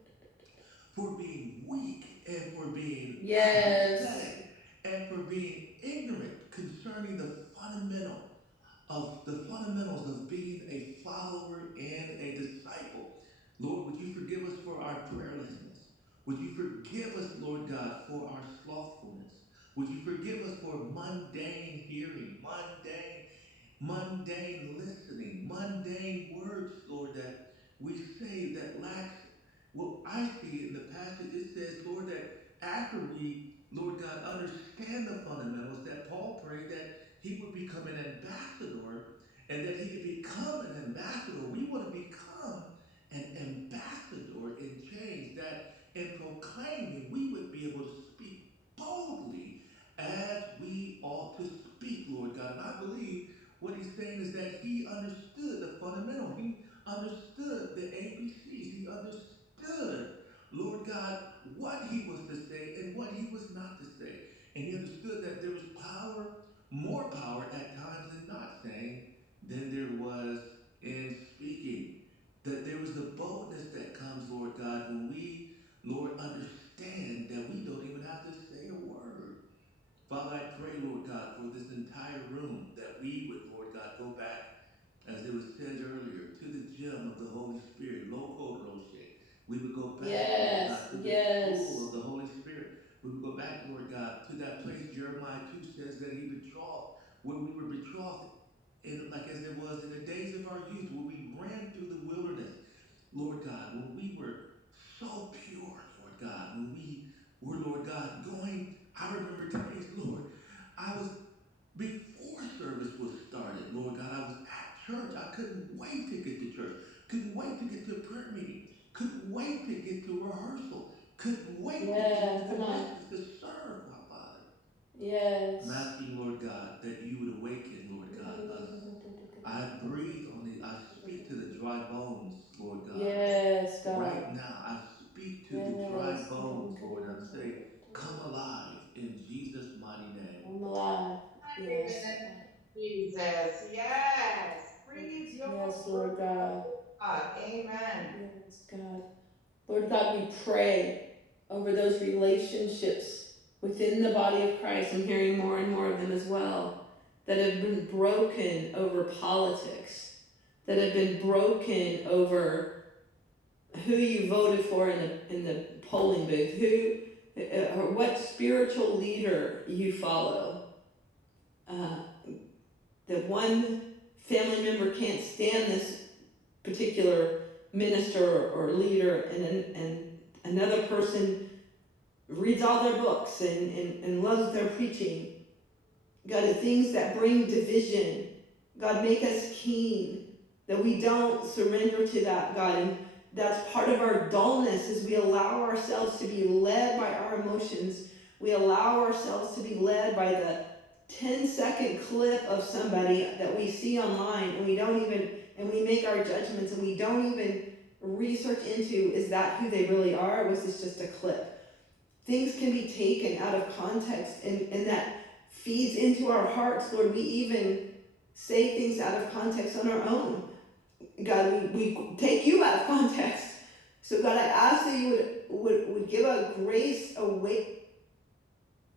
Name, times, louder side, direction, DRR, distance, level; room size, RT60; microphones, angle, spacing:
voice 1, 0.6-3.5 4.0-8.2 8.6-15.9 16.3-29.3 29.7-33.4 33.7-39.0 39.3-42.7 43.1-48.4 48.8-66.3 66.7-69.0 69.4-70.5 70.8-71.9 72.4-79.3 80.1-84.4 85.0-91.2 91.4-92.7 93.0-98.3 98.8-104.4 104.7-108.7 108.9-111.1 111.7-124.3 125.6-128.9 129.4-133.2 133.8-137.6 137.9-140.5, right 1 dB, 80° right, -3 dB, 1.0 m, -41 dB
voice 2, 3.2-4.0 90.0-91.5 121.8-122.8 125.0-125.8 128.1-129.1 132.9-134.2 135.5-136.1 136.6-137.2 140.4-141.2 141.6-141.9 142.2-142.3 144.9-145.1 145.4-146.6 148.1-148.4 148.7-149.0 149.7-151.0 151.5-153.2 153.6-156.7 157.3-160.1 160.7-162.6 163.7-166.9 167.4-170.6 171.7-172.0 172.2-172.4 173.1-173.8 174.2-175.9 176.6-177.3 177.7-180.0 180.4-181.4 182.3-185.3 186.2-188.3 188.7-190.2 190.7-193.0 193.3-198.0 198.4-200.6 201.1-205.3 205.6-207.6 208.0-211.4 212.3-215.0 215.5-217.8 218.4-220.4 221.2-221.9 222.2-223.7 224.0-227.5, equal, 10° left, -7 dB, 0.7 m, -29 dB
voice 3, 141.4-142.3 142.7-144.6 144.8-146.1 147.0-148.1, left 1 dB, 20° right, -7 dB, 1.1 m, -35 dB
4.0 x 2.8 x 2.4 m, 0.84 s
head